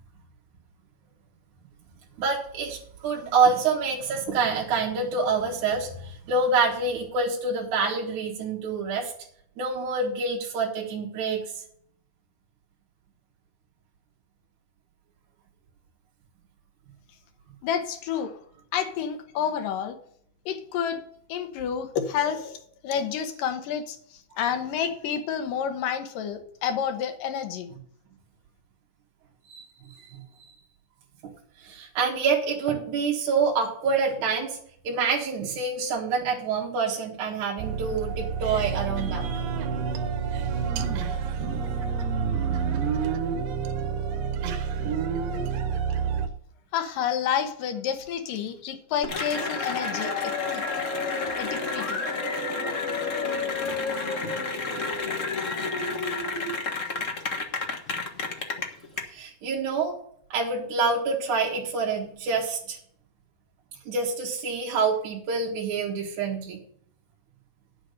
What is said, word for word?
But it could also makes us ki- kinder to ourselves. Low battery equals to the valid reason to rest. No more guilt for taking breaks. That's true. I think overall it could improve health, reduce conflicts, and make people more mindful about their energy. And yet it would be so awkward at times. Imagine seeing someone at one percent and having to tiptoe around them. Haha, life will definitely require careful energy etiquette. etiquette. You know, I would love to try it for a just just to see how people behave differently.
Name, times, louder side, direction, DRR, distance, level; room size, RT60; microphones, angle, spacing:
voice 1, 2.2-9.1 9.6-11.6 27.7-27.8 29.5-30.2 31.6-34.6 34.8-39.7 41.9-42.0 42.4-42.5 48.5-48.6 54.7-54.9 59.1-60.0 60.3-62.8 63.9-66.6, right 4 dB, 65° right, -3 dB, 3.0 m, -27 dB
voice 2, 17.6-18.4 18.7-20.0 20.5-21.0 21.3-27.7 46.7-50.6 51.4-52.1, left 8 dB, 85° left, 8 dB, 2.8 m, -29 dB
sound 1, 37.6-46.3, right 6 dB, 85° right, 2.7 m, -28 dB
Cheering / Applause, 49.0-59.0, left 3 dB, 60° left, 0.8 m, -29 dB
10.5 x 7.6 x 6.5 m, 0.63 s
omnidirectional pair, 3.8 m